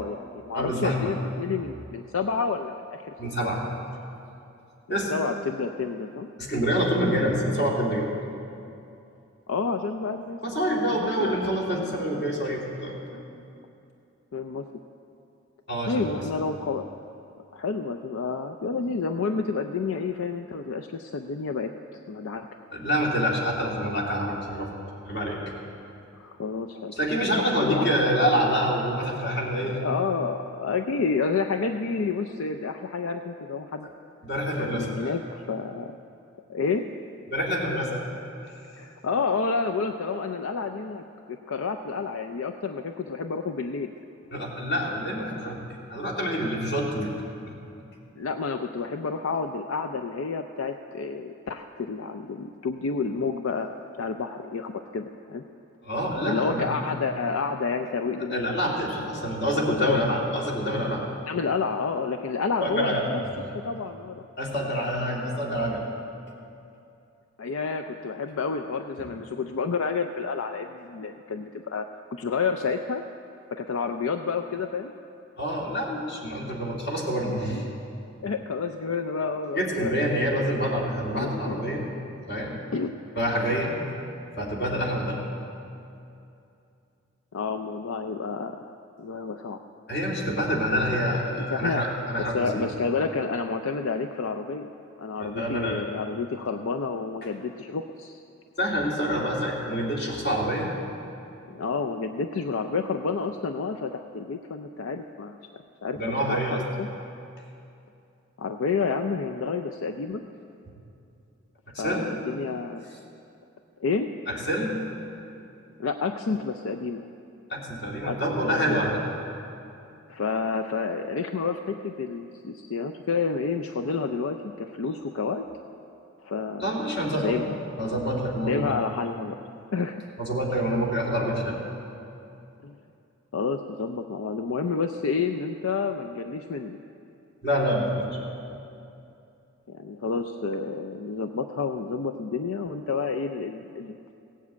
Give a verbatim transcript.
معروف يعني ايه بتبتدي من من سبعة ولا من اخر من ستة؟ سبعه من بس سبعة بتبدأ تنزل ها؟ اسكندريه على طول مليانه، بس من سبعه بتبدا جدا. اه عشان بقى الناس مصايف بقى وبتاع، واللي مخلص ثالث سنه واللي جاي صيف وبتاع. فاهم مصر. اه عشان طيب احنا المصيف. لو قرر حلو هتبقى هتبقى لذيذة، المهم تبقى الدنيا ايه فاهم انت، ما تبقاش لسه الدنيا بقت مدعكة. لا ما تقلقش، حتى لو في المدعكه انا هعرف اتصرف، عيب عليك. خلاص حلو. بس اكيد مش هاخدك اوديك القلعه بقى ومثلا في حاجه ايه. اه اكيد أصل الحاجات دي بص احلى حاجة عارف انت لو حد ده رحله مدرسه، هناك ف ايه ده رحله مدرسه. اه اه لا انا بقول لك طالما ان القلعه دي انا اتكرعت في القلعه، يعني دي اكتر مكان كنت بحب اروحه بالليل. لا لا بالليل ما كانش عندي. انا رحت بالليل اللي في شط. لا ما انا كنت بحب اروح اقعد القعده اللي هي بتاعت آه، تحت اللي عند الطوب دي، والموج بقى بتاع البحر يخبط كده فاهم؟ اه لا اللي هو لا كقعده قعده يعني ترويق لا دماغ. القلعه بتقفل اصلا. انت قصدك قدام القلعه، قصدك قدام القلعه. قدام القلعه اه، لكن القلعه فاكر جوه بقى حاجه؟ الصبح طبعا اه. عايز تأجر عجل، عايز تأجر عجل. هي كنت بحب قوي الحوار ده زمان، بس ما كنتش باجر عجل في القلعه لان ال- كانت بتبقى كنت صغير ساعتها، فكانت العربيات بقى وكده فاهم. اه لا مش انت لما تخلص كبرنا. خلاص كبرنا بقى جيت اه. اسكندريه ان هي لازم بقى هنبهدل العربيه، فاهم؟ رايحه جايه، فهتبهدل احنا قدامها. اه الموضوع هيبقى الموضوع هيبقى صعب. هي مش هتبهدل بهدله، بس هي احنا هنحرق بس هنحرق بس بنزين. خلي بالك انا معتمد عليك في العربيه، انا لا لا عربيتي لا عربيتي خربانه وما جددتش رخص. سهله دي، سهله بقى، سهله اللي اديت شخص عربيه. اه ما جددتش والعربيه خربانه اصلا واقفه تحت البيت، فانا انت عارف مش مش عارف ده نوعها ايه اصلحها اصلا؟ اصلا. عربيه يا عم هيونداي بس قديمه، اكسل. فالدنيا ايه. اكسل. لا اكسنت بس قديمه. اكسل تقريبا. طب والله حلو على اه فكره. ف فرخمه بقى في حته الصيانات وكده، يعني ايه مش فاضلها دلوقتي كفلوس وكوقت، طب مش هنظبط، فسايبها هظبط لك الموضوع سايبها ده. على حالها بقى. هظبط لك الموضوع، ممكن ياخد عربيه شهر. خلاص نظبط مع بعض، المهم بس ايه ان انت ما تجليش مني. لا لا ما تقلقش. يعني خلاص آه، نظبطها ونظبط الدنيا، وانت بقى ايه ال- ال- ال-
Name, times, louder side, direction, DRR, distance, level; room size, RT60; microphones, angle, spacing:
voice 1, 0.0-3.1 3.4-3.5 4.9-6.3 9.5-10.4 10.7-11.3 11.7-11.9 14.3-14.7 15.9-16.9 17.5-21.7 22.1-22.5 26.2-26.9 27.3-27.9 29.6-33.9 34.6-36.0 36.5-36.9 38.8-43.9 48.2-55.4 56.3-58.6 58.9-59.0 59.5-60.0 61.3-63.2 63.5-64.2 67.4-73.0 73.5-74.9 77.3-77.7 78.2-79.9 81.2-81.6 82.7-82.9 83.5-83.7 87.3-88.7 89.0-89.6 91.4-91.8 92.2-94.7 95.0-98.2 101.5-105.4 105.8-106.0 106.3-106.9 108.4-110.2 111.8-112.8 113.8-114.1 115.8-117.0 118.0-118.8 120.1-125.4 126.2-126.7 127.2-127.5 128.5-129.4 129.7-130.0 132.6-132.8 133.3-136.8 139.7-144.0, left 5 dB, 85° left, 7 dB, 0.5 m, -29 dB
voice 2, 0.5-1.1 3.2-3.6 4.9-5.1 6.4-8.1 10.4-13.2 15.7-16.2 22.7-24.7 25.1-25.4 27.0-29.8 34.2-35.1 37.3-38.0 44.3-45.6 45.9-47.1 47.5-47.6 55.8-56.7 58.3-61.0 62.6-63.1 63.3-63.5 64.4-65.8 69.0-69.1 75.4-77.6 79.5-81.9 82.3-82.6 83.2-83.8 84.4-85.2 89.9-92.7 95.2-95.8 98.6-100.7 105.9-106.6 111.7-112.1 114.3-114.7 117.5-119.0 126.6-127.4 127.8-128.7 130.2-131.5 137.4-138.1, equal, 50° left, -2 dB, 2.6 m, -27 dB
17.0 x 7.4 x 8.1 m, 2.6 s
head